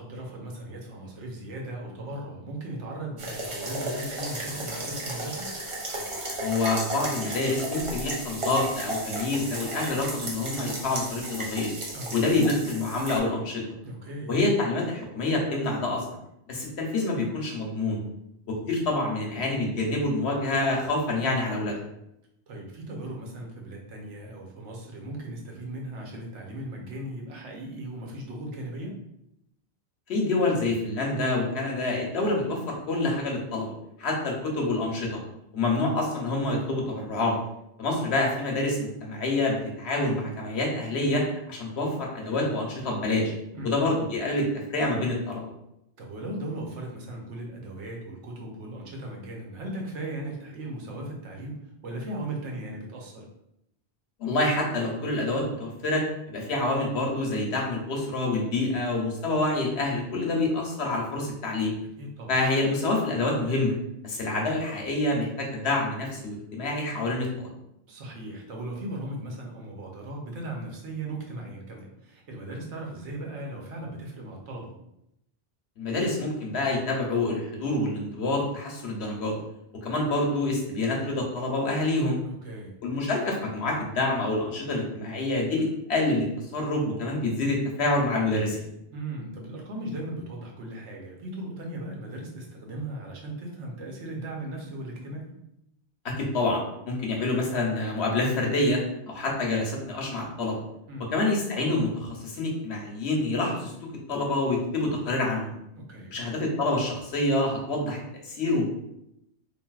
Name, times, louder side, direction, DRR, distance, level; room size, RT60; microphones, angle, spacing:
voice 1, 0.0-5.5 11.9-12.1 13.8-14.4 22.5-29.0 43.5-43.7 46.0-53.3 62.0-62.3 67.9-74.7 82.2-82.7 88.9-95.3 100.9-101.1 105.7-106.1, right 1 dB, 90° right, 0 dB, 1.0 m, -37 dB
sound 1, 3.2-13.2, right 1 dB, 35° right, 0.5 m, -34 dB
voice 2, 6.4-11.7 12.1-13.6 14.3-16.0 16.5-18.0 18.7-21.8 30.1-33.7 34.0-35.2 35.5-37.4 37.8-41.2 41.5-43.3 43.6-44.4 44.7-45.5 54.2-61.7 62.3-63.7 64.0-67.5 75.8-79.3 79.8-82.2 82.8-88.7 96.0-98.8 99.1-100.6 101.1-105.6 106.1-108.7, left 2 dB, 70° left, -1 dB, 1.0 m, -27 dB
3.3 x 2.5 x 2.3 m, 0.82 s
omnidirectional pair, 1.2 m